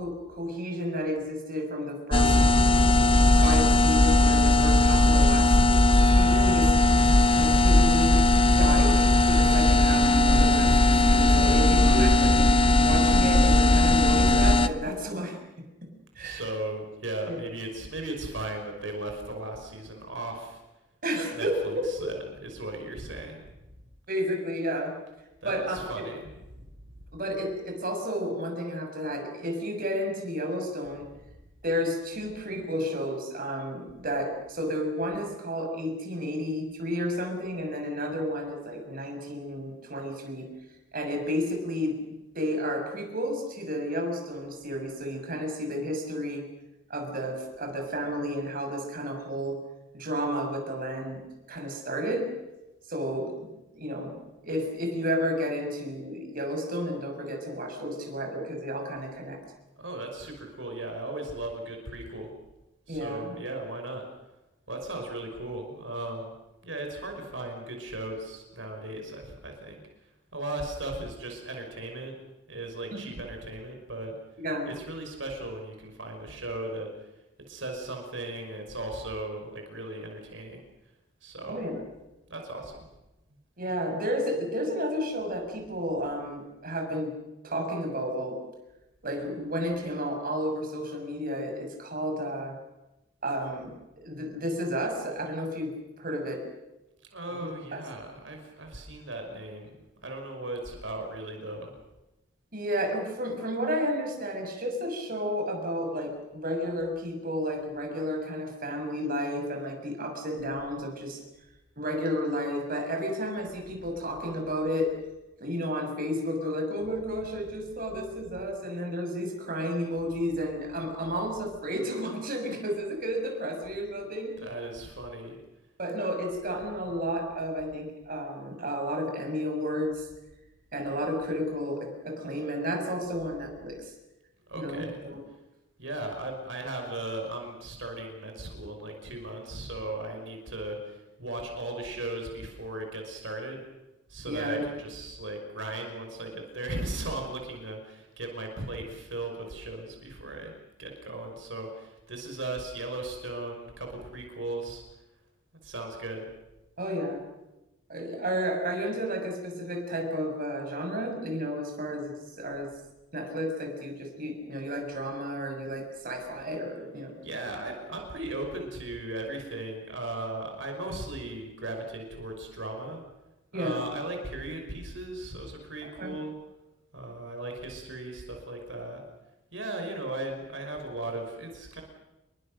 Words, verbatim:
co cohesion that existed from the first five seasons it's fine that they left the last season off Netflix said, is what you're saying. Basically, yeah. That's but, um, funny. But it, it's also one thing I have to add. If you get into Yellowstone, there's two prequel shows um, that, so the one is called eighteen eighty-three or something, and then another one is like nineteen twenty-three. And it basically, they are prequels to the Yellowstone series. So you kind of see the history of the of the family and how this kind of whole drama with the land kind of started. So, you know, if if you ever get into Yellowstone, then don't forget to watch those two either, because they all kind of connect. Oh, that's super cool. Yeah, I always love a good prequel. So yeah, yeah why not? Well, that sounds really cool. Um, yeah, it's hard to find good shows nowadays, I, I think. A lot of stuff is just entertainment, is like cheap entertainment, but yeah. It's really special when you can find a show that it says something and it's also like really entertaining. So oh, yeah. That's awesome. Yeah, there's there's another show that people um, have been talking about. Well, like when it came out all over social media, it's called uh, um, th This Is Us. I don't know if you've heard of it. Oh yeah, I've I've seen that name. I don't know what it's about really though. Yeah, from from what I understand, it's just a show about like regular people, like regular kind of family life and like the ups and downs of just regular life. But every time I see people talking about it, you know, on Facebook, they're like, "Oh my gosh, I just saw This Is Us," and then there's these crying emojis, and I'm I'm almost afraid to watch it because is it gonna depress me or something? That is funny. But no, it's gotten a lot of, I think, um, a lot of Emmy awards and a lot of critical acclaim, and that's also on Netflix. Okay. Know? Yeah, I, I have a, I'm starting med school in like two months, so I need to watch all the shows before it gets started, so yeah. that I can just like grind once I get there. So I'm looking to get my plate filled with shows before I get going. So This Is Us, Yellowstone, a couple prequels. That sounds good. Oh yeah. Are are you into like a specific type of uh, genre? You know, as far as as far as Netflix, like do you just you, you know you like drama or you like sci-fi or you know? Yeah, I, I'm pretty open to everything. Uh, I mostly gravitate towards drama. Yeah. Uh, I like period pieces; those are pretty cool. Uh, I like history stuff like that. Yeah, you know, I I have a lot of it's kind of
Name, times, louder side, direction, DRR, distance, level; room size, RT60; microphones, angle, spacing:
voice 1, 0.0-2.3 3.4-5.6 6.2-7.1 7.3-8.2 8.5-10.7 11.0-12.4 12.8-15.4 15.8-16.4 17.3-17.4 21.0-21.9 24.1-24.9 25.4-26.0 27.1-31.1 31.6-40.5 40.9-42.0 42.3-46.5 46.9-49.6 49.9-51.2 51.5-52.3 52.9-54.1 54.4-59.4 62.9-63.3 72.9-73.0 74.4-74.7 81.5-81.8 83.6-87.1 87.4-88.4 89.0-92.5 93.2-96.4 97.4-97.8 102.5-111.2 111.8-114.9 115.4-124.3 125.8-130.1 130.7-133.9 134.5-135.2 144.2-144.6 156.8-157.2 157.9-162.7 163.1-167.1 173.5-173.8 176.0-176.1, equal, 50° right, 4 dB, 6.5 m, -32 dB
sound 1, 2.1-14.7, left 1 dB, 30° left, 0.9 m, -19 dB
sound 2, 9.5-14.6, equal, 20° right, 5.8 m, -33 dB
voice 2, 11.7-12.1 12.5-12.8 16.2-20.6 21.3-22.1 22.4-23.4 25.4-26.4 59.8-62.3 62.9-64.0 64.7-66.3 66.6-69.8 70.3-72.1 72.5-74.1 74.7-76.9 77.5-80.6 81.2-81.6 82.3-82.9 97.1-101.7 124.4-125.4 134.5-135.0 135.8-143.6 144.1-150.5 150.8-154.8 155.6-156.3 167.2-173.0 173.5-176.3 176.9-179.0 179.5-181.8, right 2 dB, 80° right, 3 dB, 5.4 m, -37 dB
28.5 x 23.0 x 6.6 m, 0.97 s
head